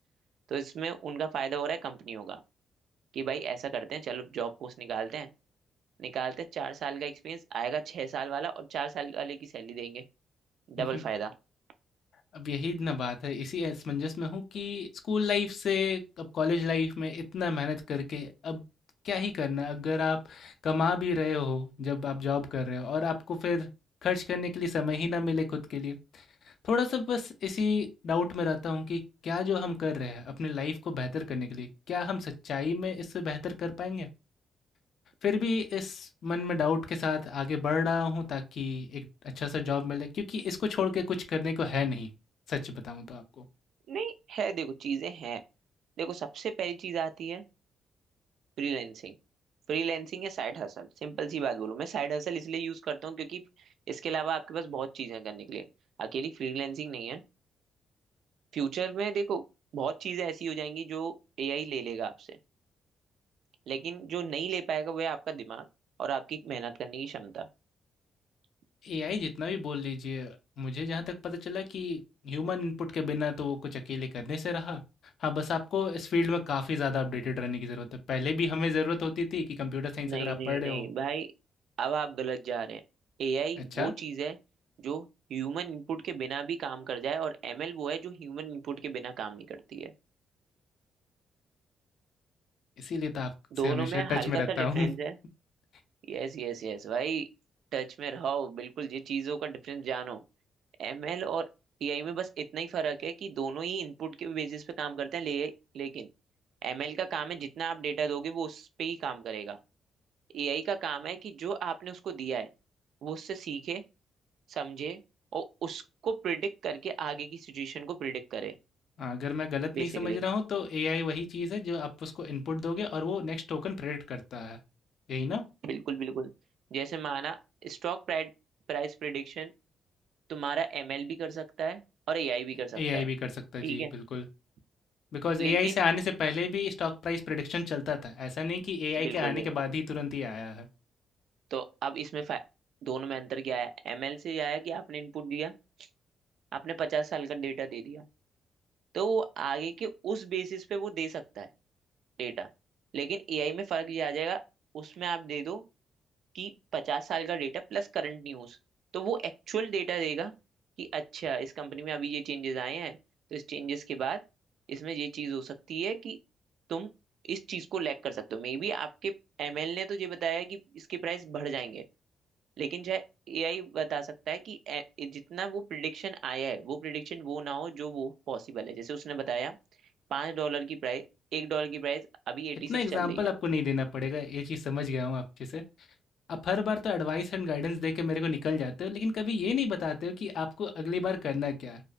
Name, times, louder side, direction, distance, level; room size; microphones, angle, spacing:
voice 1, 0.5-2.4 3.1-5.3 6.0-10.0 10.7-11.3 43.9-45.4 46.0-47.4 48.6-49.2 49.7-53.4 53.9-55.7 56.0-57.2 58.5-59.4 59.7-62.4 63.7-65.7 66.0-67.5 80.0-81.3 81.8-82.8 83.2-84.4 84.8-89.9 93.5-95.2 96.1-97.3 97.7-100.2 100.8-101.5 101.8-106.1 106.6-109.6 110.3-112.5 113.0-113.8 114.5-115.0 115.3-118.6 119.7-120.2 125.6-126.3 126.7-128.3 128.7-129.5 130.3-131.8 132.1-133.1 133.6-133.9 135.4-135.7 138.9-139.5 141.5-142.4 142.8-145.5 146.5-148.0 148.9-151.5 152.2-152.5 152.9-154.4 154.7-155.6 156.3-158.6 158.9-160.3 160.8-163.0 163.3-164.2 164.7-166.2 166.7-166.9 167.3-171.8 172.6-179.6 180.1-181.0 181.3-183.3, right 7 dB, 75° right, 0.3 m, -34 dB
voice 2, 12.3-18.6 19.0-23.7 24.0-26.2 26.6-34.1 35.2-39.1 39.4-42.1 42.5-43.4 68.8-74.8 75.2-80.9 83.8-83.9 92.8-93.3 93.6-94.9 119.0-124.6 125.1-125.4 132.8-134.2 135.1-140.7 182.7-185.2 185.5-185.6 186.3-191.8, left 5 dB, 70° left, 0.5 m, -31 dB
2.5 x 2.2 x 2.4 m
cardioid pair, 85°, 0 cm